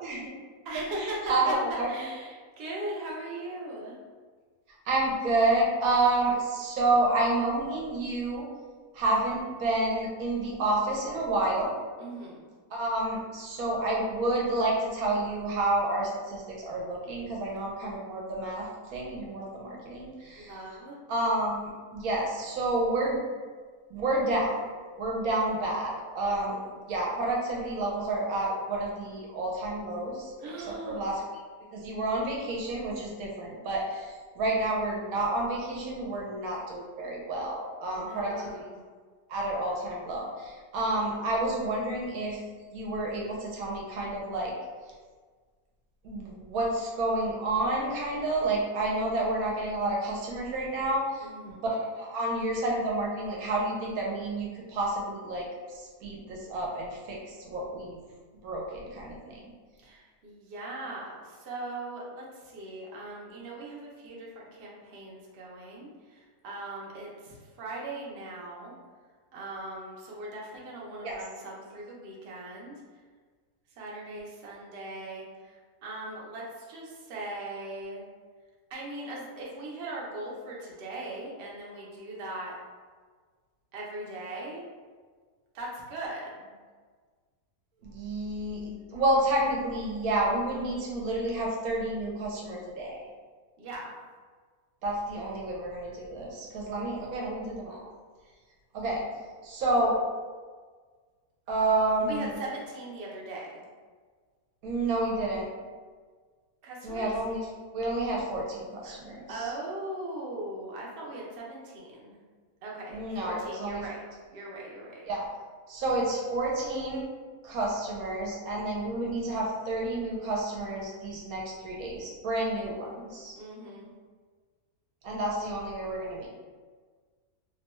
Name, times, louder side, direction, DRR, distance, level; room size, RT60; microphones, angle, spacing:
voice 1, 0.0-0.3 0.7-1.9 4.9-8.5 8.9-11.7 12.7-18.7 18.9-20.5 21.1-21.6 21.9-23.2 23.9-24.6 25.0-26.6 26.9-30.5 30.9-31.2 31.7-38.5 39.3-42.4 42.7-44.5 46.0-58.0 58.4-59.4 71.0-71.2 87.8-93.0 94.8-97.9 98.7-99.1 99.4-100.0 101.5-102.3 104.6-105.5 106.8-107.5 107.7-109.5 112.9-113.8 115.0-115.3 115.7-117.0 117.4-123.4 125.0-126.3, right 2 dB, 75° right, -2 dB, 1.1 m, -29 dB
voice 2, 0.6-4.0 12.0-12.4 20.4-21.0 26.4-26.8 30.4-31.0 37.9-38.8 51.2-51.6 59.8-68.7 69.3-72.8 73.8-75.6 75.8-78.0 78.7-82.6 83.7-84.6 85.5-86.5 93.6-93.9 102.0-103.6 106.6-107.1 108.8-112.2 112.6-114.0 114.3-115.0 123.4-123.9, right 2 dB, 55° right, -4 dB, 0.8 m, -39 dB
2.9 x 2.2 x 3.0 m, 1.5 s
omnidirectional pair, 1.6 m